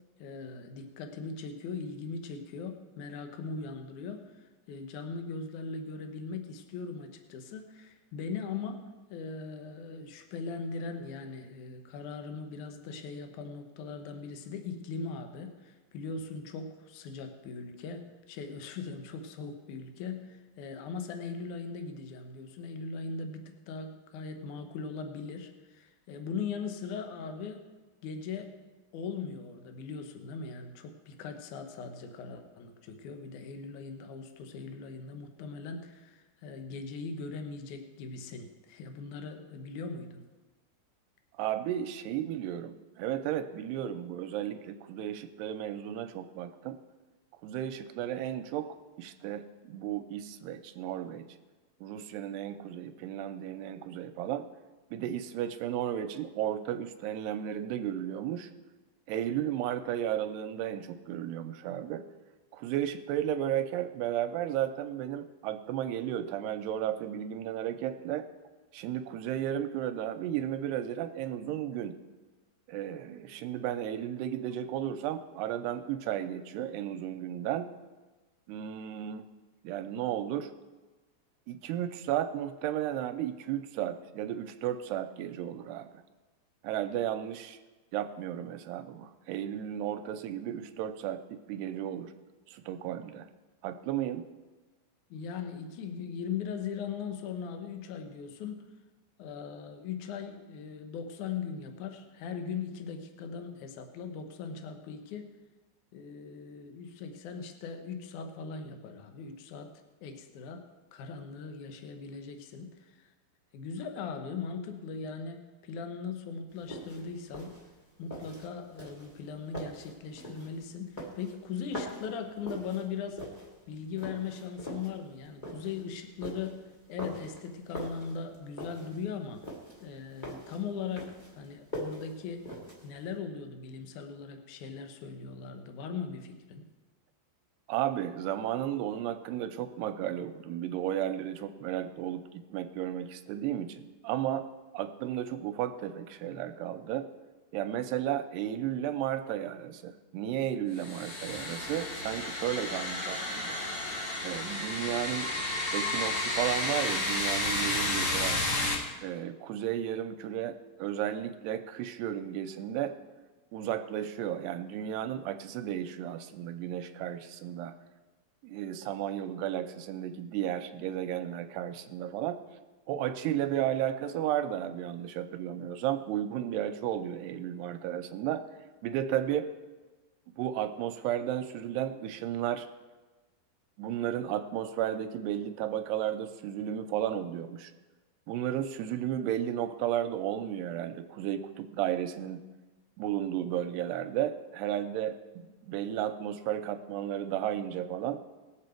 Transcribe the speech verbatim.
e, dikkatimi çekiyor, ilgimi çekiyor, merakımı uyandırıyor. E, canlı gözlerle görebilmek istiyorum açıkçası. Beni ama e, şüphelendiren yani e, kararımı biraz da şey yapan noktalardan birisi de iklimi abi. Biliyorsun çok sıcak bir ülke, şey özür dilerim çok soğuk bir ülke e, ama sen Eylül ayında gideceğim diyorsun. Eylül ayında bir tık daha gayet makul olabilir. E, bunun yanı sıra abi gece olmuyor orada biliyorsun değil mi? Yani çok birkaç saat sadece karanlık çöküyor. Bir de Eylül ayında, Ağustos Eylül ayında muhtemelen e, geceyi göremeyecek gibisin. Ya bunları biliyor muydun? Abi şeyi biliyorum. Evet evet biliyorum. Bu özellikle kuzey ışıkları mevzuna çok baktım. Kuzey ışıkları en çok işte bu İsveç, Norveç, Rusya'nın en kuzeyi, Finlandiya'nın en kuzeyi falan. Bir de İsveç ve Norveç'in orta üst enlemlerinde görülüyormuş. Eylül-Mart ayı aralığında en çok görülüyormuş abi. Kuzey ışıklarıyla beraber, beraber zaten benim aklıma geliyor temel coğrafya bilgimden hareketle. Şimdi Kuzey Yarımküre'de abi yirmi bir Haziran en uzun gün. Ee, şimdi ben Eylül'de gidecek olursam aradan üç ay geçiyor en uzun günden. Hmm, yani ne olur? iki üç saat muhtemelen abi iki üç saat ya da üç dört saat gece olur abi. Herhalde yanlış yapmıyorum hesabımı. Eylül'ün ortası gibi üç dört saatlik bir gece olur Stockholm'de. Haklı mıyım? Yani iki, yirmi bir Haziran'dan sonra abi üç ay diyorsun. üç ay doksan gün yapar. Her gün iki dakikadan hesapla. doksan çarpı iki yüz seksen işte üç saat falan yapar abi. üç saat ekstra karanlığı yaşayabileceksin. E, güzel abi, mantıklı. Yani planını somutlaştırdıysan mutlaka e, bu planını gerçekleştirmelisin. Peki kuzey ışıkları hakkında bana biraz bilgi verme şansın var mı? Yani kuzey ışıkları evet estetik anlamda güzel duruyor ama e, tam olarak hani oradaki neler oluyordu, bilimsel olarak bir şeyler söylüyorlardı. Var mı bir fikrin? Abi zamanında onun hakkında çok makale okudum. Bir de o yerlere çok meraklı olup gitmek, görmek istediğim için. Ama aklımda çok ufak tefek şeyler kaldı. Ya mesela Eylül ile Mart ayı arası. Niye Eylül ile Mart ayı arası? Sanki şöyle kalmış aslında. Evet, dünyanın ekinoksu falan var ya, dünyanın yörüngesi var. Ee, Kuzey Yarımküre özellikle kış yörüngesinde uzaklaşıyor. Yani dünyanın açısı değişiyor aslında güneş karşısında. E, Samanyolu galaksisindeki diğer gezegenler karşısında falan. O açıyla bir alakası vardı abi yanlış hatırlamıyorsam. Uygun bir açı oluyor Eylül-Mart arasında. Bir de tabii bu atmosferden süzülen ışınlar, bunların atmosferdeki belli tabakalarda süzülümü falan oluyormuş. Bunların süzülümü belli noktalarda olmuyor herhalde. Kuzey Kutup Dairesi'nin bulunduğu bölgelerde. Herhalde belli atmosfer katmanları daha ince falan.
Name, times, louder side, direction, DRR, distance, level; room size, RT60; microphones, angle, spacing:
voice 1, 0.2-27.6 28.0-28.5 28.9-40.2 95.1-98.6 99.2-105.3 105.9-109.7 110.0-110.6 110.9-113.1 113.5-117.5 118.0-123.2 123.7-126.6 126.9-129.4 129.8-132.5 132.8-136.7, left 5 dB, 75° left, 6 dB, 1.8 m, -39 dB
voice 2, 41.4-46.8 47.4-51.3 51.8-54.5 54.9-58.5 59.1-62.0 62.5-68.3 68.7-72.0 72.7-77.7 78.5-79.2 79.6-80.5 81.5-85.9 86.6-87.6 87.9-92.1 92.5-93.3 93.6-94.2 137.7-144.5 144.7-147.1 147.5-153.6 154.2-155.3 155.7-158.4 159.0-163.0 163.5-167.7 168.4-172.4 172.9-178.4 178.8-179.5 180.4-182.7 183.8-187.7 188.3-192.4 193.0-198.2, right 11 dB, 85° right, 9 dB, 2.5 m, -33 dB
sound 1, 116.5-133.1, equal, 25° left, 0.9 m, -43 dB
sound 2, 150.8-158.7, left 2 dB, 50° left, 1.3 m, -32 dB
20.5 x 7.6 x 4.5 m, 1.2 s
omnidirectional pair, 5.0 m